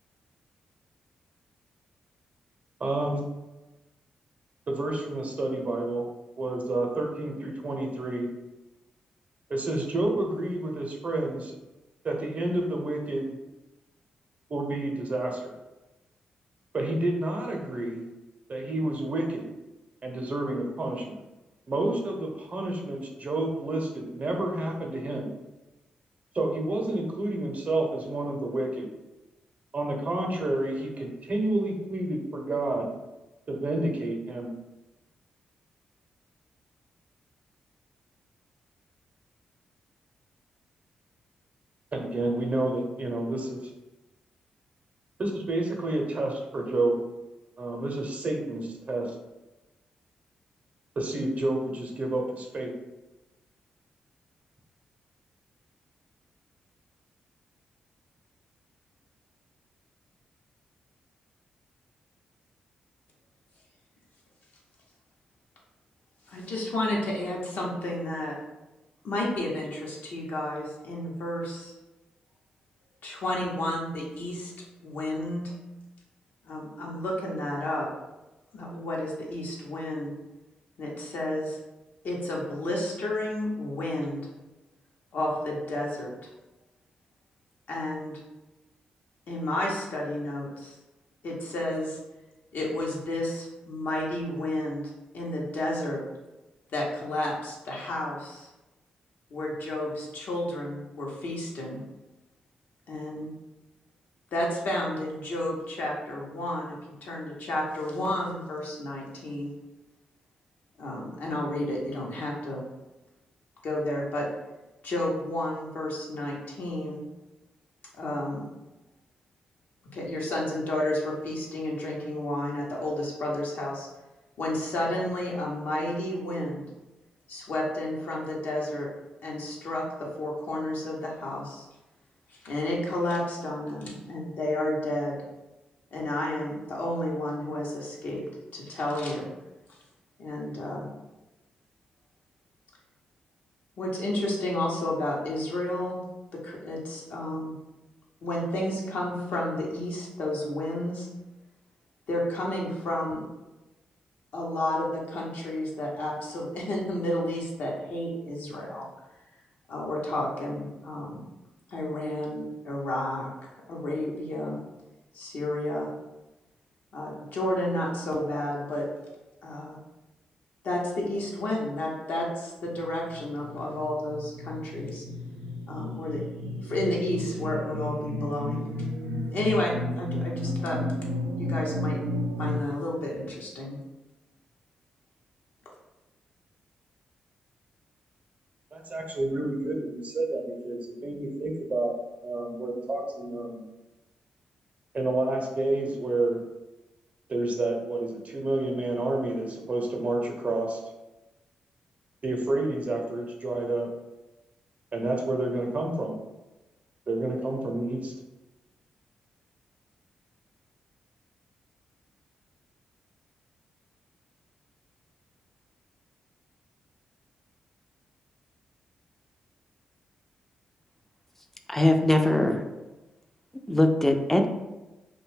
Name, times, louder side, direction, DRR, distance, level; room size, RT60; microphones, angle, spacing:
voice 1, 2.8-3.2 4.7-6.0 6.4-8.3 9.5-11.5 12.0-13.4 14.5-15.5 16.7-18.1 18.5-19.5 20.0-21.2 21.7-25.3 26.3-28.9 29.7-32.9 33.5-34.5 41.9-43.7 45.2-47.0 47.6-49.1 51.0-52.7 188.7-191.9 192.2-193.7 194.9-196.4 197.3-200.8 202.2-203.9 204.9-206.2 207.1-208.1, right 2 dB, 45° right, 1 dB, 0.7 m, -29 dB
voice 2, 66.3-68.4 69.0-71.7 73.0-74.5 74.8-75.5 76.4-77.9 78.5-80.1 80.8-81.6 82.0-84.3 85.1-86.1 87.7-88.2 89.3-90.8 91.2-92.0 92.5-96.0 96.7-98.5 99.3-101.8 102.9-103.3 104.3-106.8 107.0-109.6 110.8-112.6 113.6-114.3 114.8-117.0 118.0-118.4 119.9-123.9 124.4-126.7 127.3-128.9 129.2-131.7 132.3-135.2 135.9-138.2 138.5-139.3 140.2-140.9 143.8-146.0 146.3-147.5 148.2-151.1 152.1-153.2 154.3-158.9 159.7-161.2 161.7-163.3 163.7-164.6 165.1-165.9 166.9-168.9 169.4-169.8 170.6-175.0 175.7-176.2 176.6-178.7 179.3-180.8 181.4-182.0 182.4-183.7, left 1 dB, 70° left, -2 dB, 0.7 m, -31 dB
sound 1, 172.8-182.6, left 1 dB, 85° right, 0.3 m, -33 dB
voice 3, 221.7-222.6 223.7-224.5, left 1 dB, 10° left, 4 dB, 0.4 m, -21 dB
2.6 x 2.2 x 3.2 m, 1.0 s
hypercardioid pair, 40°, 3 cm